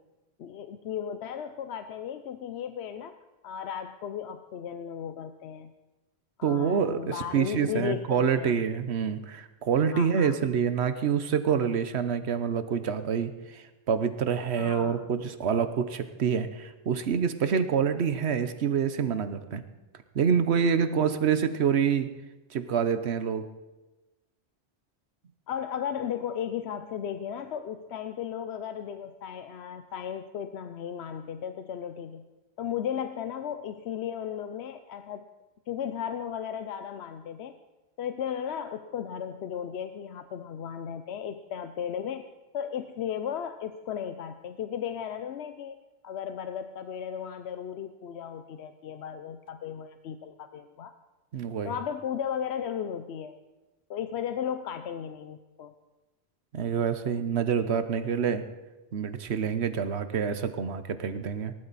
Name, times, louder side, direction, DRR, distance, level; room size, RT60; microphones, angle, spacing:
voice 1, 0.4-3.2 3.4-5.7 6.4-8.5 9.9-10.4 14.6-15.0 25.5-32.2 32.6-35.2 35.7-37.6 38.0-42.3 42.5-45.8 46.0-50.9 51.6-53.4 53.9-55.7, left 8 dB, 80° left, 9 dB, 0.9 m, -35 dB
voice 2, 6.4-19.6 20.1-22.1 22.5-23.4 51.3-51.7 56.5-58.4 58.9-61.5, right 7 dB, 80° right, 11 dB, 1.2 m, -27 dB
19.0 x 12.0 x 4.1 m, 1.1 s
omnidirectional pair, 1.1 m